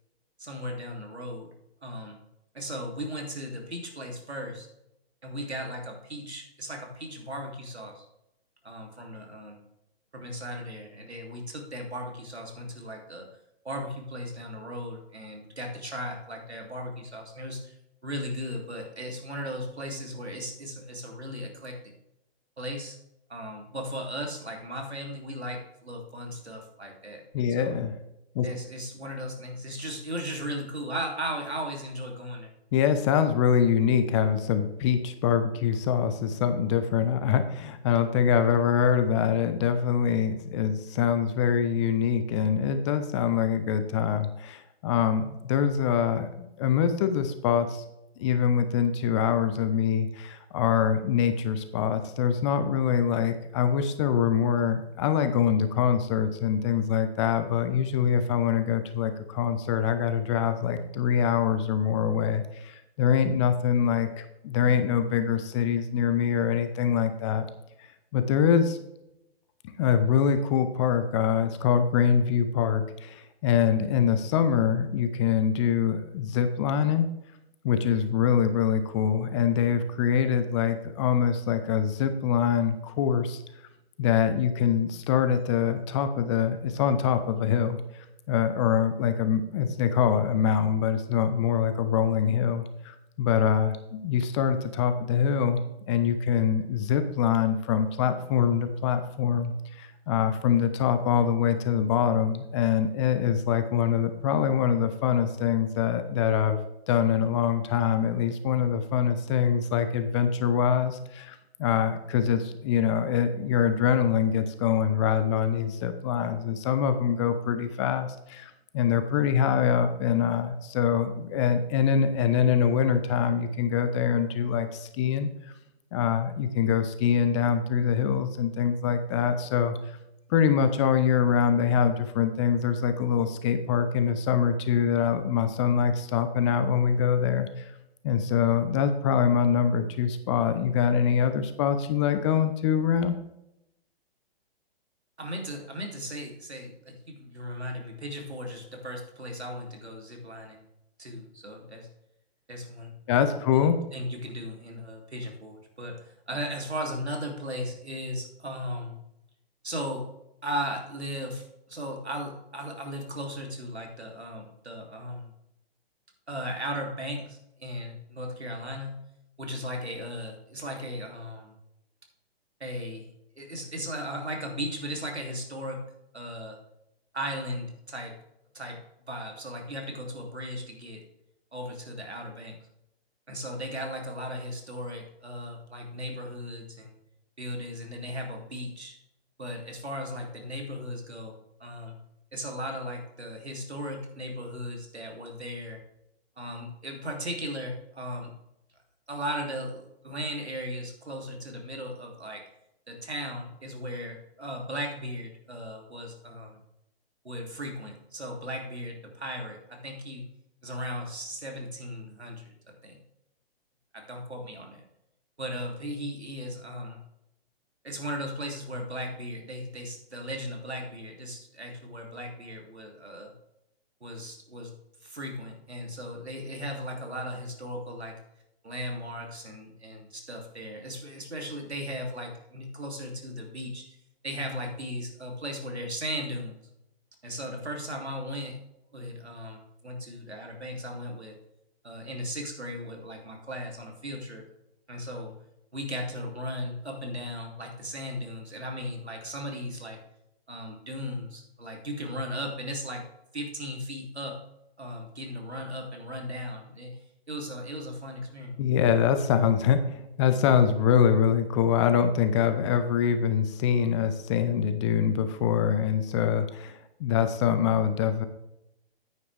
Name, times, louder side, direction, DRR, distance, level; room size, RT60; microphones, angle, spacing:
voice 1, 0.4-1.5 1.8-2.2 2.5-4.7 5.2-8.1 8.6-9.6 10.1-13.3 13.6-17.8 18.0-21.8 22.6-23.0 23.3-27.8 28.4-32.5 145.2-150.7 151.0-151.9 152.5-159.0 159.6-160.1 160.4-165.3 166.3-169.0 169.4-171.6 172.6-173.1 173.3-175.8 176.1-176.6 177.1-178.1 178.5-181.0 181.5-182.7 183.3-186.9 187.4-189.0 189.4-192.0 192.3-195.8 196.4-198.3 199.1-202.5 202.9-206.6 207.2-210.3 210.6-212.5 212.8-213.0 213.9-214.8 215.4-217.0 217.8-223.3 224.0-224.7 225.0-228.2 228.6-233.9 234.2-236.6 237.2-238.6 238.9-241.4 241.8-244.4 244.9-245.3 245.7-250.0 250.5-253.0 253.3-254.4 254.8-257.0 257.3-258.6, equal, 90° right, 2 dB, 2.8 m, -36 dB
voice 2, 27.3-27.9 28.3-28.5 32.7-47.8 48.2-67.4 68.1-68.8 69.6-77.1 77.6-83.4 84.0-87.8 88.3-106.6 106.9-125.3 125.9-129.8 130.3-137.7 138.0-143.2 153.1-153.8 258.6-268.3, left 8 dB, 30° left, 10 dB, 0.8 m, -24 dB
10.0 x 9.2 x 3.4 m, 0.85 s
figure-of-eight pair, 125°, 32 cm